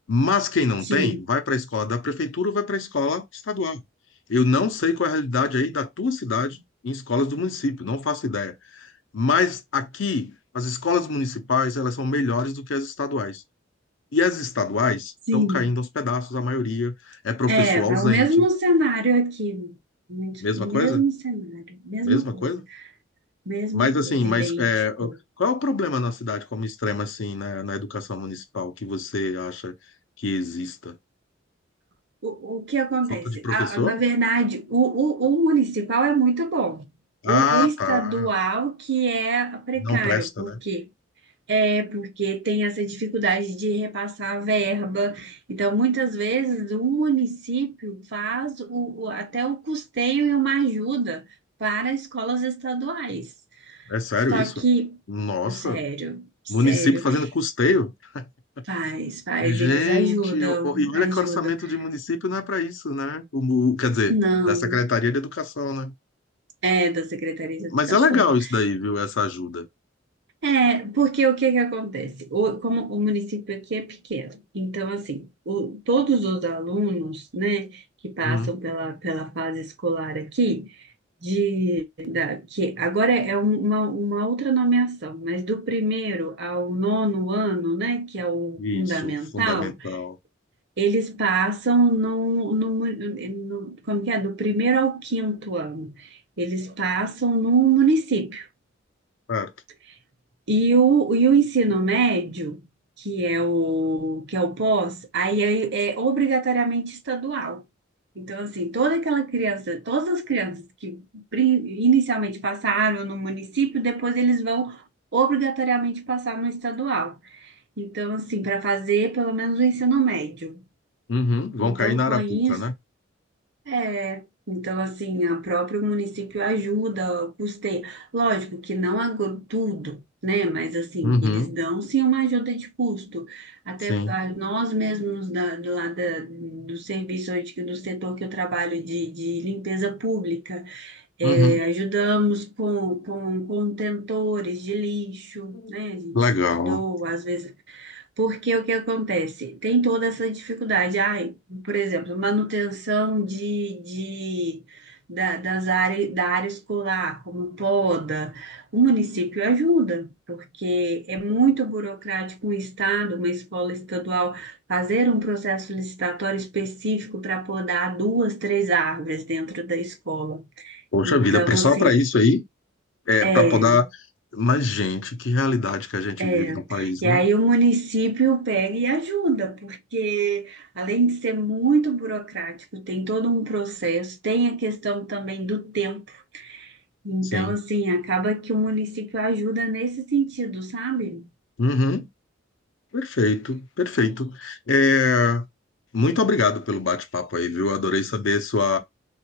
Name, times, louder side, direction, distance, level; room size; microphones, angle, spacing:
voice 1, 0.1-3.8 4.3-13.4 14.1-18.3 20.4-21.0 22.0-22.6 23.7-29.7 30.2-31.0 33.1-34.0 37.2-38.3 39.8-40.6 53.9-54.6 55.1-55.8 56.5-58.2 58.6-58.7 59.4-64.1 64.5-65.9 67.7-69.7 78.2-78.5 88.6-90.2 99.3-99.5 121.1-122.7 131.0-131.5 133.9-134.1 141.2-141.7 145.5-146.8 170.9-172.4 173.1-173.8 174.3-177.2 187.3-187.5 191.6-192.1 192.9-195.5 195.9-198.8, left 3 dB, 75° left, 0.6 m, -24 dB
voice 2, 15.3-15.7 17.5-19.8 20.1-22.5 23.5-24.7 25.0-25.1 32.2-36.9 37.3-40.9 41.5-51.2 51.6-53.3 54.3-54.9 55.5-56.2 56.6-57.0 58.7-61.5 64.1-64.8 66.6-68.3 70.4-80.7 81.2-89.7 90.8-95.9 96.4-98.4 100.5-102.6 103.0-107.6 108.2-114.8 115.1-117.2 117.8-120.6 121.6-122.6 123.7-124.2 124.5-146.2 146.5-154.6 155.1-171.9 173.2-173.8 176.2-186.0 186.3-186.7 187.0-191.3, right 3 dB, 60° right, 0.8 m, -24 dB
3.6 x 2.4 x 2.9 m
head